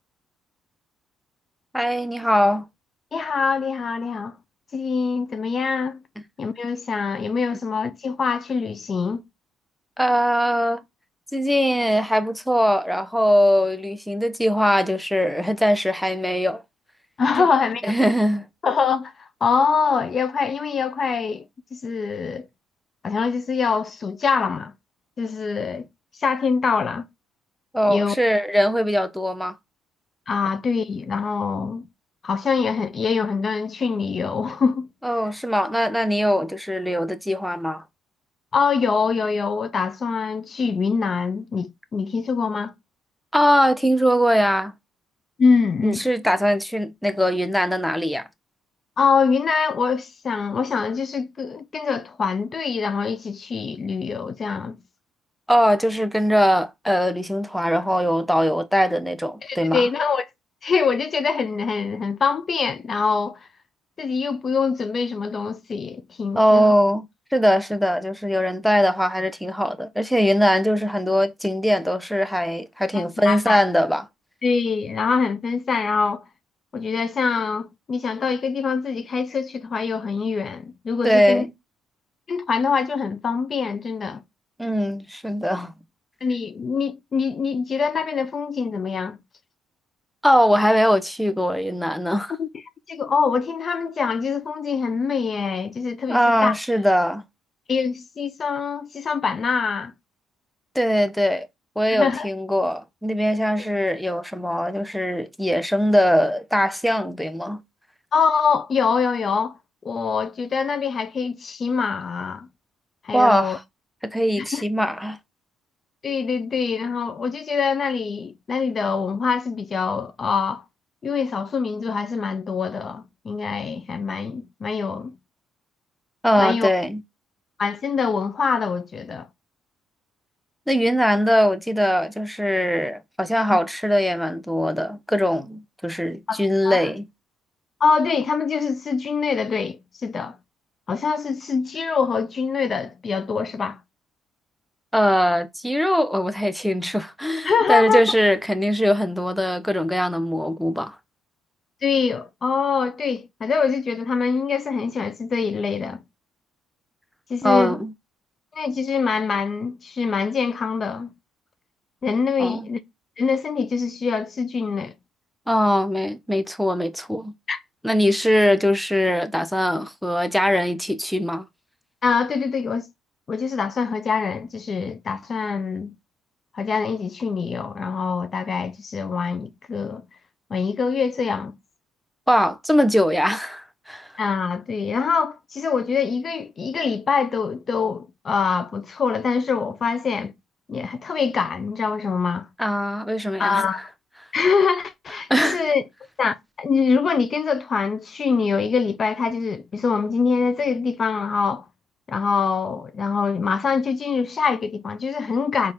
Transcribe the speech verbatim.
嗨，你好。你好，你好，你好，最近怎么样？有没有想，有没有什么计划去旅行？呃，最近还不错，然后旅行的计划就是暂时还没有。哦，还没有。哦，要快，因为要快，就是好像就是要暑假了嘛，就是夏天到了。哦，有是人会比较多吗？啊，对，然后好像也很也有很多人去旅游。哦，是吗？那那你有就是旅游的计划吗？哦，有有有，我打算去云南，你你听说过吗？啊，听说过呀。嗯嗯。你是打算去那个云南的哪里呀？哦，云南，我想，我想的就是跟跟着团队，然后一起去旅游这样子。哦，就是跟着呃旅行团，然后有导游带的那种，对对，吗？那我对我就觉得很很很方便，然后自己又不用准备什么东西，挺挺好。哦，是的，是的，就是有人带的话还是挺好的，而且云南就是很多景点都是还还挺分散的吧。对，然后很分散，然后我觉得像你想到一个地方自己开车去的话又很远，如果是跟对，跟团的话就很方便，真的。嗯，是的。那你你你你觉得那边的风景怎么样？哦，我还没有去过云南呢。这个哦，我听他们讲，就是风景很美诶，就是特别是大，啊，是的，还有西双西双版纳。对对对，我也有听过，那边像是有什么就是野生的大象，对吗？哦，有有有，我觉得那边还可以骑马，还有哇，还可以骑马。对对对，然后我就觉得那里那里的文化是比较啊、因为少数民族还是蛮多的，应该还蛮蛮有蛮嗯，有对。蛮深的文化的，我觉得。那云南的，我记得就是好像好吃的也蛮多的，各种就是菌类。哦，对，他们就是吃菌类的，对，是的，好像是吃鸡肉和菌类的比较多，是吧？呃，鸡肉我不太清楚，但是就是肯定是有很多的各种各样的蘑菇吧。对，哦，对，反正我就觉得他们应该是很喜欢吃这一类的，其实嗯，那其实蛮蛮是蛮健康的，人类哦，人人的身体就是需要吃菌类。哦，没没错没错。那你是就是打算和家人一起去吗？啊，对对对，我我就是打算和家人，就是打算和家人一起去旅游，然后大概就是玩一个玩一个月这样子。哇，这么久呀！啊，对，然后其实我觉得一个一个礼拜都都啊、不错了，但是我发现也还特别赶，你知道为什么吗？啊，为什么呀？啊，就是想你如果你跟着团去旅游一个礼拜，他就是比如说我们今天在这个地方，然后然后然后马上就进入下一个地方，就是很赶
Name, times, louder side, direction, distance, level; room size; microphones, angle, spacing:
voice 1, 1.7-2.6 10.0-10.8 11.3-16.6 17.8-18.5 27.7-29.6 35.0-37.8 43.3-44.7 45.8-48.2 55.5-59.8 66.4-67.1 67.3-74.1 81.0-81.5 84.6-85.7 90.2-92.3 96.1-97.2 100.7-101.5 101.8-107.6 113.1-113.6 114.0-115.2 126.2-127.0 130.7-137.1 144.9-150.9 157.4-157.9 162.4-162.7 165.5-167.3 167.8-171.4 182.3-184.1 192.6-193.7 195.3-195.6, equal, ahead, 0.6 m, -21 dB
voice 2, 3.1-4.3 4.7-6.0 6.4-9.2 17.2-17.9 18.6-21.4 21.7-22.5 23.0-24.7 25.2-25.9 26.2-27.1 27.9-28.2 30.3-31.9 32.2-34.9 38.5-42.7 45.4-46.0 49.0-54.8 59.4-60.2 60.6-63.4 64.0-66.7 72.9-73.6 74.4-76.2 76.7-81.5 82.3-84.2 86.2-89.2 92.3-92.5 92.9-96.5 97.7-99.9 101.9-102.3 108.1-109.6 109.8-112.5 113.0-113.6 114.4-114.6 116.0-120.6 121.0-125.1 126.4-126.7 127.6-129.3 133.5-133.6 136.3-136.9 137.8-140.4 140.9-143.8 147.4-148.0 151.8-156.0 157.3-157.8 158.5-161.1 162.0-162.8 163.2-164.9 167.5-167.6 172.0-172.9 173.3-175.9 176.5-180.0 180.5-181.5 184.2-190.3 190.7-192.5 193.4-193.8 194.3-195.8 196.2-201.7 202.1-205.7, left 5 dB, 45° left, 0.4 m, -24 dB
4.1 x 2.5 x 3.4 m
supercardioid pair, 70°, 0 cm